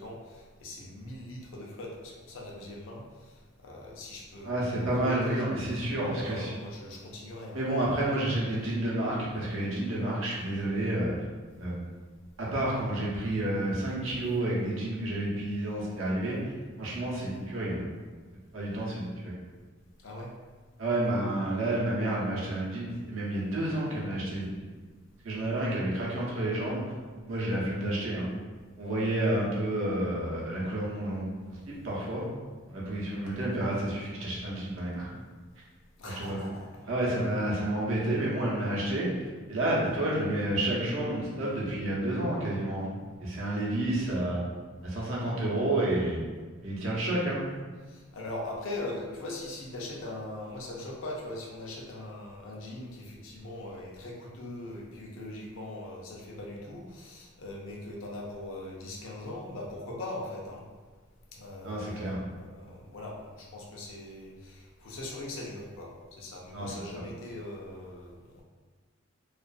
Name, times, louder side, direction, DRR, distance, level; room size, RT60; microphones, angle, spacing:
voice 1, 0.0-3.3 3.6-5.5 6.0-7.6 7.9-8.1 17.2-17.3 20.0-20.3 29.2-29.4 36.0-36.9 47.9-60.6 61.3-68.4, left 1 dB, 65° left, -2 dB, 0.5 m, -41 dB
voice 2, 4.4-6.5 7.5-11.1 11.6-11.8 12.4-17.8 18.5-19.3 20.8-24.7 25.2-26.8 27.2-28.3 28.8-32.3 32.7-35.1 36.1-36.4 36.9-39.1 39.5-42.9 43.2-44.4 44.8-46.2 46.6-47.5 61.6-62.2 66.5-66.7, right 1 dB, 70° right, -5 dB, 0.7 m, -30 dB
2.4 x 2.3 x 2.5 m, 1.4 s
head